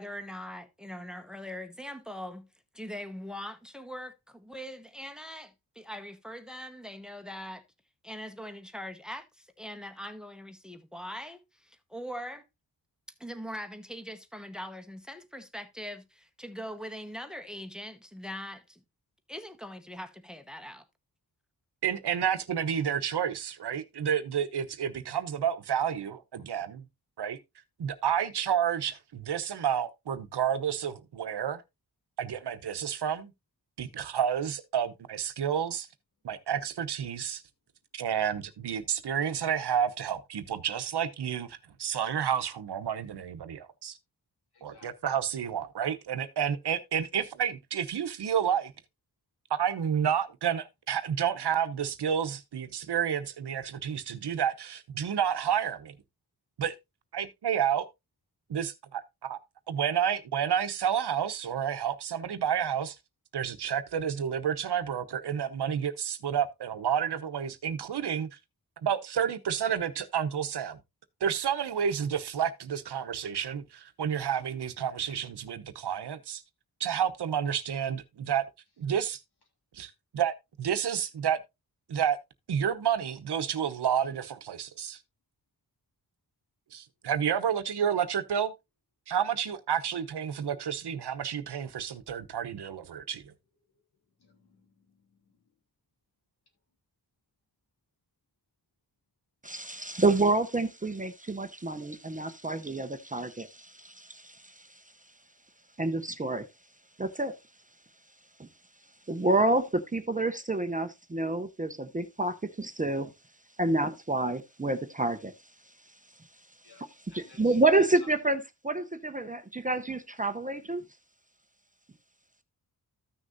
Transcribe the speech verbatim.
whether or not, you know, in our earlier example, do they want to work with Anna? I referred them. They know that Anna's going to charge X and that I'm going to receive Y. Or is it more advantageous from a dollars and cents perspective to go with another agent that isn't going to have to pay that out? And and that's going to be their choice, right? The the it's it becomes about value again, right? I charge this amount regardless of where I get my business from because of my skills, my expertise, and the experience that I have to help people just like you sell your house for more money than anybody else, or get the house that you want, right? And and and, and if I if you feel like I'm not gonna don't have the skills, the experience, and the expertise to do that, do not hire me. But I pay out this I, I, when I when I sell a house or I help somebody buy a house. There's a check that is delivered to my broker, and that money gets split up in a lot of different ways, including about thirty percent of it to Uncle Sam. There's so many ways to deflect this conversation when you're having these conversations with the clients to help them understand that this that this is that that your money goes to a lot of different places. Have you ever looked at your electric bill? How much are you actually paying for electricity and how much are you paying for some third party to deliver it to you? The world thinks we make too much money, and that's why we are the target. End of story. That's it. The world, the people that are suing us, know there's a big pocket to sue, and that's why we're the target. What is the difference? What is the difference? Do you guys use travel agents?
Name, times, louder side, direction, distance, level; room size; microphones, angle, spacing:
voice 1, 0.0-2.5 2.7-7.6 8.0-12.4 13.2-18.8 19.3-20.8, equal, ahead, 1.0 m, -42 dB
voice 2, 21.8-26.8 27.2-27.4 27.8-31.6 32.2-33.3 33.8-35.9 36.2-37.4 37.9-44.0 44.6-48.7 49.5-55.9 56.6-56.7 57.1-57.9 58.5-59.4 59.7-63.0 63.3-68.4 68.8-70.8 71.2-76.4 76.8-78.4 78.8-79.2 79.7-81.4 81.9-82.2 82.5-85.0 86.7-88.5 89.1-93.2, right 8 dB, 80° right, 1.0 m, -30 dB
voice 3, 44.5-44.9 87.3-87.4 94.2-95.4 116.6-116.8 117.1-118.1, left 4 dB, 75° left, 3.1 m, -56 dB
voice 4, 99.4-104.6 105.8-106.5 107.0-107.4 108.4-108.5 109.1-113.1 113.6-115.3 117.1-120.8, right 2 dB, 20° right, 0.7 m, -28 dB
14.0 x 6.3 x 2.6 m
wide cardioid pair, 120°, 39 cm